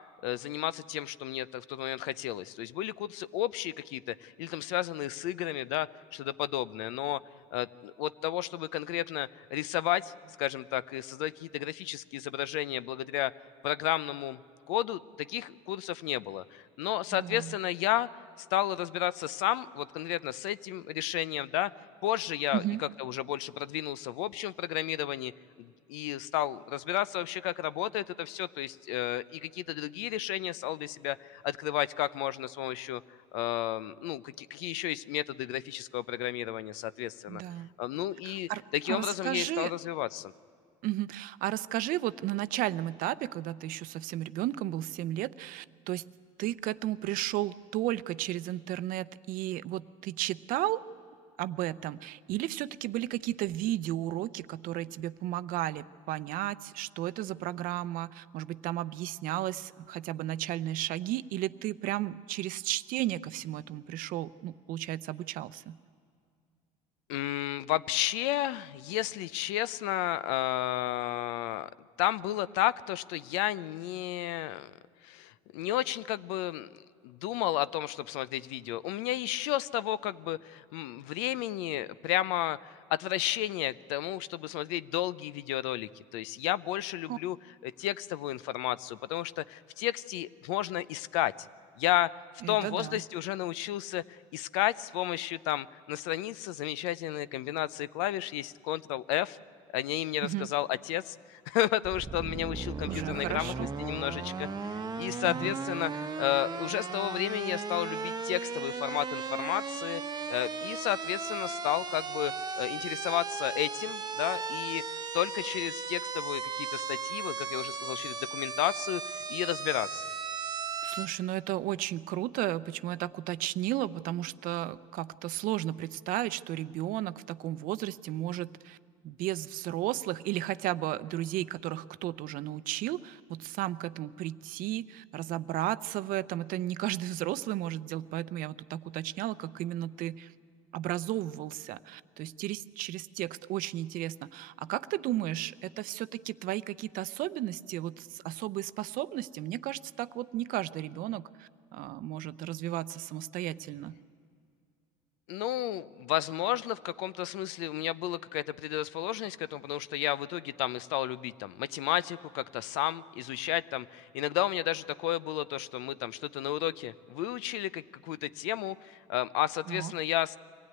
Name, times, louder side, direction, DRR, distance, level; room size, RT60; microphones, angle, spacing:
voice 1, 0.2-7.2 7.5-10.1 10.4-13.3 13.6-14.4 14.7-18.1 18.4-21.7 22.0-25.3 25.6-33.0 33.3-37.4 37.8-40.3 67.1-71.7 72.0-74.7 75.0-76.7 77.0-87.4 87.6-91.3 91.8-92.1 92.5-99.4 99.7-110.0 110.3-114.8 115.1-120.0 155.3-170.4, left 14 dB, 85° left, 18 dB, 0.5 m, -32 dB
voice 2, 17.1-17.5 22.5-22.8 37.3-37.7 38.2-38.6 38.9-39.7 40.8-46.0 46.4-50.8 51.4-65.8 87.1-87.2 92.4-93.0 100.2-100.5 102.8-103.7 105.2-105.6 120.8-128.8 129.0-140.3 140.7-154.0 169.7-169.9, right 14 dB, 65° right, 15 dB, 0.6 m, -34 dB
sound 1, 101.8-121.1, right 5 dB, 25° right, 1.1 m, -36 dB
24.0 x 16.0 x 9.4 m, 2.2 s
supercardioid pair, 90°, 15 cm